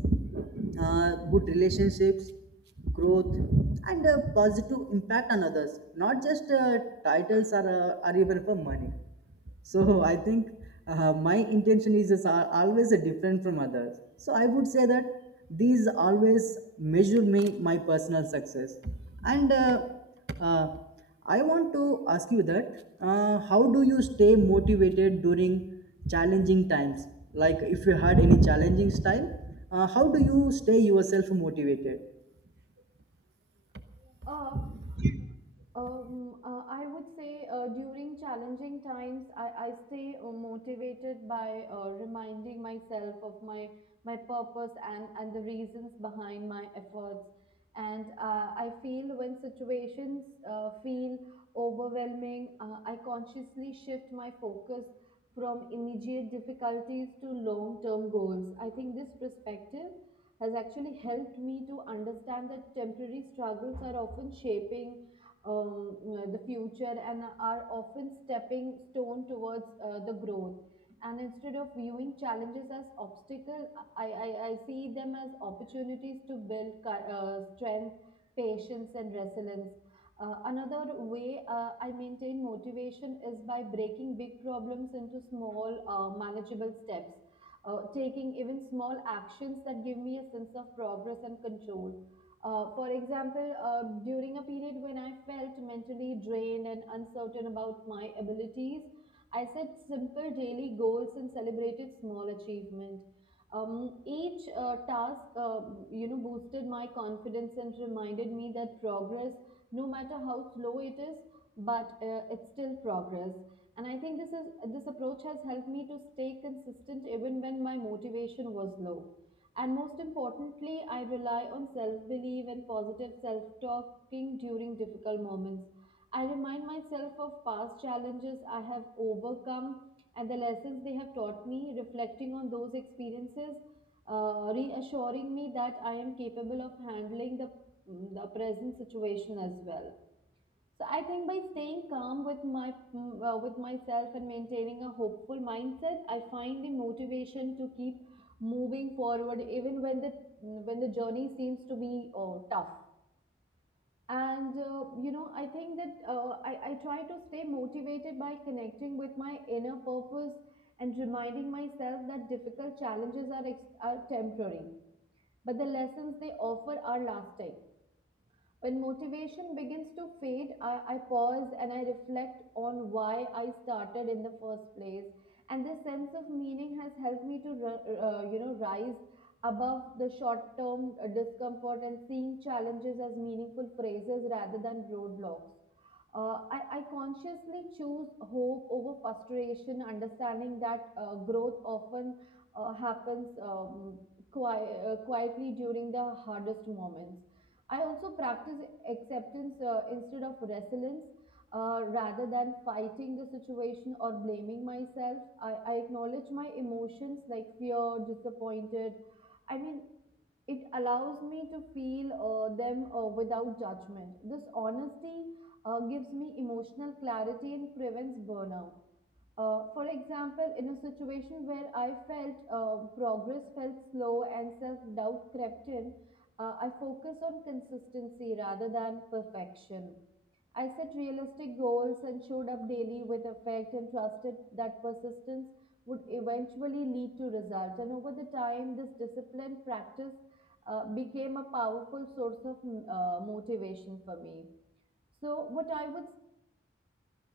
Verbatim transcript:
uh, good relationships, growth, and a positive impact on others, not just uh, titles or, uh, or even for money. So I think uh, my intention is is al- always a different from others. So I would say that these always measure me my personal success. And uh, uh, I want to ask you that uh, how do you stay motivated during challenging times? Like if you had any challenging time, uh, how do you stay yourself motivated? Uh, um, uh, I would say uh, during challenging times, I, I stay uh, motivated by uh, reminding myself of my my purpose and and the reasons behind my efforts. And uh, I feel when situations uh, feel overwhelming, uh, I consciously shift my focus from immediate difficulties to long term goals. I think this perspective has actually helped me to understand that temporary struggles are often shaping um, uh, the future and are often stepping stone towards uh, the growth. And instead of viewing challenges as obstacle, I, I, I see them as opportunities to build co- uh, strength, patience, and resilience. Uh, another way uh, I maintain motivation is by breaking big problems into small, uh, manageable steps, uh, taking even small actions that give me a sense of progress and control. Uh, for example, uh, during a period when I felt mentally drained and uncertain about my abilities, I set simple daily goals and celebrated small achievement. Um, each uh, task, uh, you know, boosted my confidence and reminded me that progress, no matter how slow it is, but uh, it's still progress. And I think this is this approach has helped me to stay consistent even when my motivation was low. And most importantly, I rely on self belief and positive self talking during difficult moments. I remind myself of past challenges I have overcome and the lessons they have taught me, reflecting on those experiences, uh, reassuring me that I am capable of handling the, the present situation as well. So I think by staying calm with my mm, uh, with myself and maintaining a hopeful mindset, I find the motivation to keep moving forward even when the when the journey seems to be uh, tough. And uh, you know, I think that uh, I, I try to stay motivated by connecting with my inner purpose and reminding myself that difficult challenges are, ex- are temporary, but the lessons they offer are lasting. When motivation begins to fade, I, I pause and I reflect on why I started in the first place. And this sense of meaning has helped me to, ri- uh, you know, rise above the short-term uh, discomfort and seeing challenges as meaningful phrases rather than roadblocks. Uh, I, I consciously choose hope over frustration, understanding that uh, growth often uh, happens um, qui- uh, quietly during the hardest moments. I also practice acceptance uh, instead of resilience. Uh, rather than fighting the situation or blaming myself, I, I acknowledge my emotions like fear, disappointed. I mean, it allows me to feel uh, them uh, without judgment. This honesty uh, gives me emotional clarity and prevents burnout. Uh, for example, in a situation where I felt uh, progress felt slow and self doubt crept in, uh, I focus on consistency rather than perfection. I set realistic goals and showed up daily with effect and trusted that persistence would eventually lead to results. And over the time, this disciplined practice uh, became a powerful source of mm, uh, motivation for me. So, what I would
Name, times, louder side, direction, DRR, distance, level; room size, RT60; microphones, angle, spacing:
voice 1, 0.0-2.1 2.8-5.7 5.9-8.9 9.7-10.4 10.9-13.9 14.3-15.0 15.5-16.4 16.8-18.7 19.2-19.8 20.4-20.7 21.2-22.6 23.0-25.6 26.1-27.0 27.3-29.3 29.7-32.0 35.0-35.1, right 2 dB, 70° right, 9 dB, 0.9 m, -24 dB
voice 2, 34.0-34.8 35.7-43.7 44.0-47.2 47.7-54.8 55.4-59.9 60.4-70.5 71.0-77.9 78.4-87.0 87.4-92.0 92.4-98.8 99.1-103.0 103.5-109.3 109.7-111.1 111.6-113.4 113.8-119.1 119.5-123.8 124.1-125.6 126.1-129.7 130.1-133.6 134.1-137.5 137.9-139.9 140.8-152.8 154.1-160.3 160.8-164.7 165.4-167.5 168.6-175.1 175.5-185.4 186.1-192.1 192.5-194.0 194.3-197.2 197.7-201.0 201.5-208.9 209.3-209.8 210.5-218.7 219.4-225.9 226.4-230.0 230.5-235.5 235.9-240.1 240.7-244.5 245.2-246.2, right 1 dB, 30° right, 5 dB, 1.4 m, -37 dB
17.0 x 14.0 x 5.3 m, 0.83 s
head